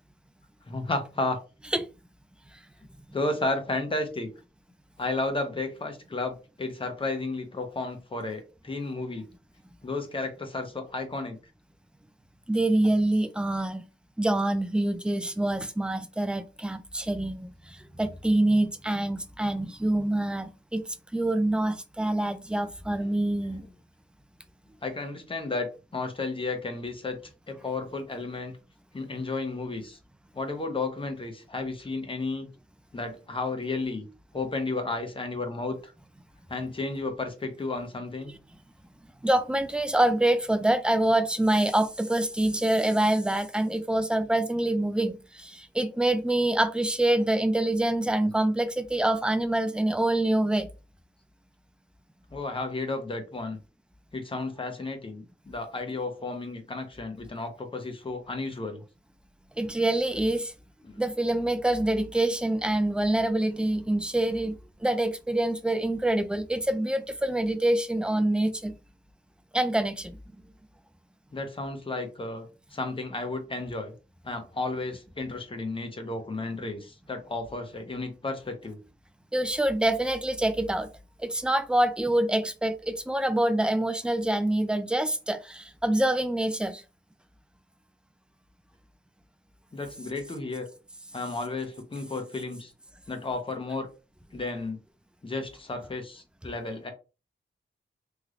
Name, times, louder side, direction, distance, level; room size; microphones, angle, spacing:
voice 1, 0.7-1.4 3.1-4.3 5.0-9.3 9.8-11.4 23.0-23.1 23.5-23.6 24.8-27.2 27.5-28.5 28.9-30.0 30.3-32.5 32.9-34.1 34.3-35.9 36.5-38.3 52.3-53.6 54.1-58.8 60.8-61.0 71.3-73.9 74.2-78.8 89.7-90.7 91.1-92.7 93.1-93.9 94.3-94.8 95.2-96.9, left 3 dB, 25° left, 0.7 m, -33 dB
voice 2, 12.5-13.8 14.2-23.6 39.2-50.7 59.6-60.5 61.0-68.7 69.5-70.2 79.3-80.9 81.2-86.8, right 1 dB, 5° right, 0.3 m, -26 dB
3.2 x 2.9 x 2.4 m
wide cardioid pair, 140°, 20 cm